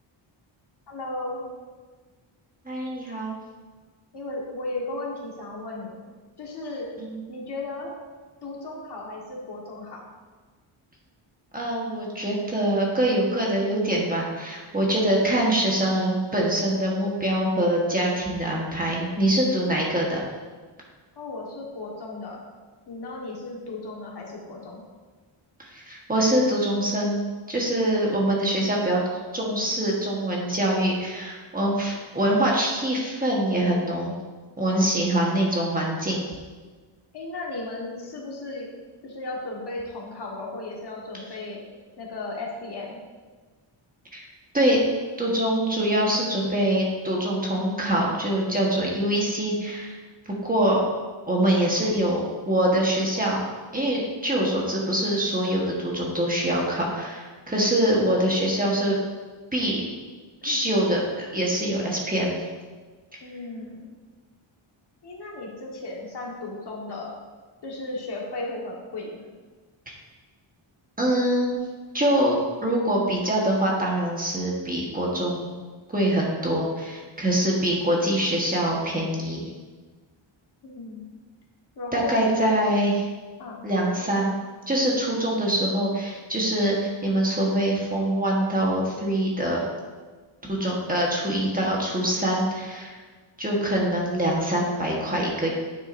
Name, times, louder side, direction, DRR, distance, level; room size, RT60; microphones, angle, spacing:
voice 1, 0.9-1.5 4.1-6.0 6.4-6.9 7.3-7.9 8.4-10.1 21.2-22.4 22.9-24.8 37.1-38.7 39.0-41.6 42.0-43.0 60.4-60.6 63.2-63.9 65.0-67.1 67.6-69.2 80.6-81.0 81.8-82.5 83.4-83.6 84.0-84.1, left 2 dB, 50° left, -2 dB, 1.5 m, -35 dB
voice 2, 2.6-3.3 7.0-7.1 11.5-20.2 25.6-27.2 27.5-29.0 29.3-34.1 34.6-36.2 44.1-44.2 44.5-44.8 45.2-50.0 50.4-50.8 51.3-53.4 53.7-59.0 59.5-59.8 60.4-62.3 71.0-71.6 71.9-72.4 72.6-75.5 75.9-79.5 81.9-83.1 83.6-84.3 84.7-89.6 90.4-93.0 93.4-95.5, right 1 dB, 15° right, -3 dB, 1.3 m, -24 dB
9.2 x 7.3 x 2.6 m, 1.4 s
wide cardioid pair, 155°, 50 cm